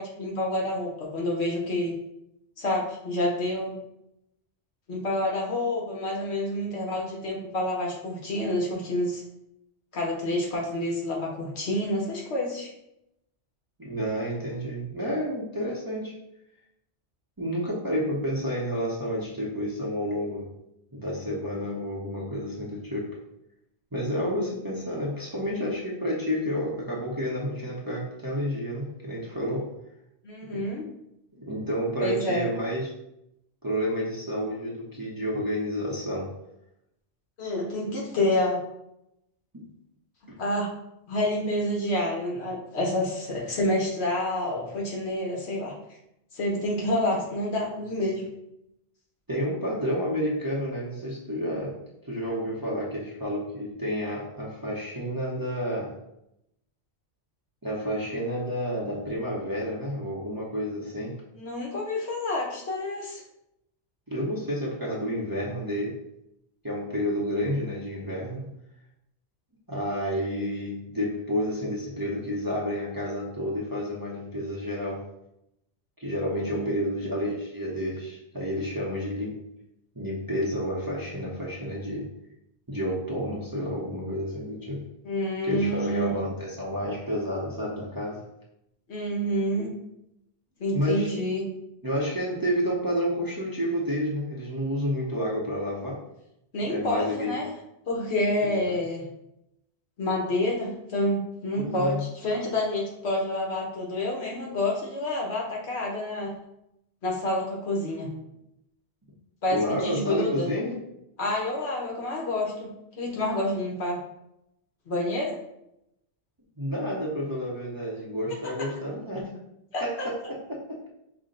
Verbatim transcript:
tipo, limpar o guarda-roupa, quando eu vejo que, sabe, já deu. Limpar o guarda-roupa, mais ou menos um intervalo de tempo para lavar as cortinas, as cortinas cada três, quatro meses lavar a cortina, essas coisas. Ah, entendi. É interessante. Nunca parei para pensar em relação à distribuição ao longo da semana ou alguma coisa assim do tipo. Mas é algo a se pensar, né? Principalmente acho que pra ti criou, acabou criando a rotina por causa que tu tem alergia, né? Que nem tu falou. Uhum. Então pra Pois ti é é. mais problema de saúde do que de organização. É, tem que ter a, a, a limpeza diária, a- essa se- semestral, rotineira, sei lá. Sempre tem que rolar, senão dá ruim mesmo. Tem um padrão americano, né? Não sei se tu já, tu já ouviu falar que eles falam que tem a, a faxina da, a faxina da, da primavera, né? Ou alguma coisa assim. Nunca ouvi falar, que história é essa? Eu não sei se é por causa do inverno daí, que é um período grande, né, de inverno. Aí depois assim desse período que eles abrem a casa toda e fazem uma limpeza geral, que geralmente é um período de alergia deles. Aí eles chamam de lim- limpeza ou é faxina, faxina de, de outono, sei lá, alguma coisa assim do tipo. Que eles fazem aquela Hum, manutenção mais pesada, sabe, da casa. uhum, Mas entendi. eu acho que é devido ao padrão construtivo deles, né? Eles não usam muito água para lavar. Nem É mais pode, aquele. né? Exato. Porque madeira, então não Pois é. pode. Diferente da gente que pode lavar tudo. Eu mesma gosto de lavar, tacar água na, na sala com a cozinha. Tu Parece que lava a sala e desgruda. cozinha? Ah, eu lavo, é o que eu mais gosto. O que tu mais gosta de limpar? Banheiro? Nada, pra falar a verdade. Gostar, gostar, nada.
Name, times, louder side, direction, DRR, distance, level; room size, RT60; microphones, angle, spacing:
voice 1, 0.0-1.9 2.6-3.8 4.9-9.2 9.9-12.7 30.2-30.9 32.0-32.4 37.4-38.6 40.4-40.7 41.1-45.8 46.3-48.3 61.3-63.2 76.3-76.7 85.0-86.1 88.9-89.7 90.6-91.4 96.5-97.5 97.9-99.1 100.0-106.4 107.0-108.1 109.4-110.5 111.2-114.0 114.9-115.3 119.7-120.1, left 1 dB, 70° left, -2 dB, 1.3 m, -28 dB
voice 2, 13.8-16.1 17.4-20.5 20.9-23.2 23.9-29.7 30.5-30.6 31.4-32.9 33.6-36.3 39.5-39.6 49.3-51.8 52.0-55.9 57.6-61.2 64.1-66.0 66.6-68.5 69.7-75.1 76.0-79.4 80.0-82.1 82.7-84.8 85.4-88.2 90.7-91.1 91.8-96.0 96.7-97.4 98.5-98.7 101.6-102.0 109.5-110.8 116.6-119.3 119.8-120.8, equal, 20° right, -5 dB, 0.7 m, -30 dB
5.5 x 2.1 x 3.8 m, 0.82 s
omnidirectional pair, 1.2 m